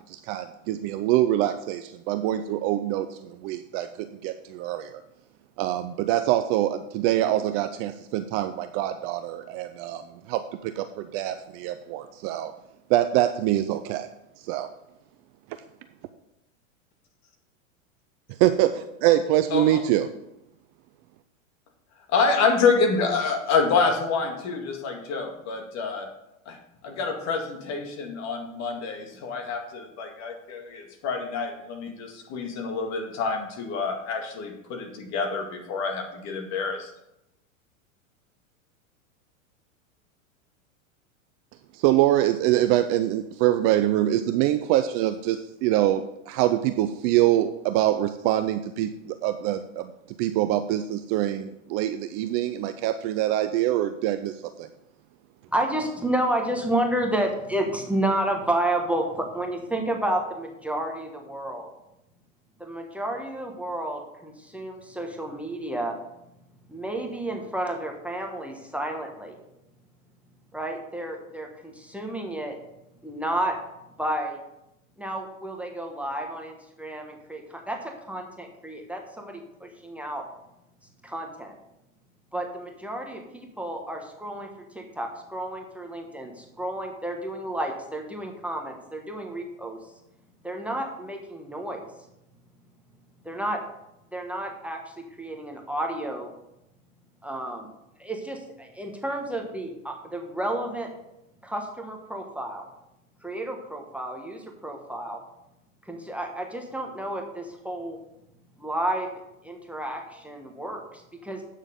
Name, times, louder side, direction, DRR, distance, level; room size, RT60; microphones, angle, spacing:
voice 1, 0.0-5.0 5.6-12.5 12.9-14.1 14.4-14.7 18.3-20.1 41.7-49.9 50.2-54.7, right 13 dB, 35° right, 10 dB, 0.4 m, -24 dB
voice 2, 22.1-26.1 26.5-26.6 26.8-36.9, left 4 dB, 40° left, 3 dB, 2.1 m, -27 dB
voice 3, 55.5-61.7 62.6-66.0 66.7-69.4 70.5-72.6 73.0-73.6 74.0-74.4 75.0-80.2 81.0-81.5 82.3-84.5 84.7-89.9 90.4-91.9 93.2-93.6 94.1-96.3 97.2-97.7 98.0-100.9 101.4-102.7 103.2-105.2 105.8-108.0 108.6-109.1 109.4-111.4, right 1 dB, 5° right, 2 dB, 1.2 m, -31 dB
8.9 x 6.5 x 5.1 m, 0.86 s
hypercardioid pair, 110°, 41 cm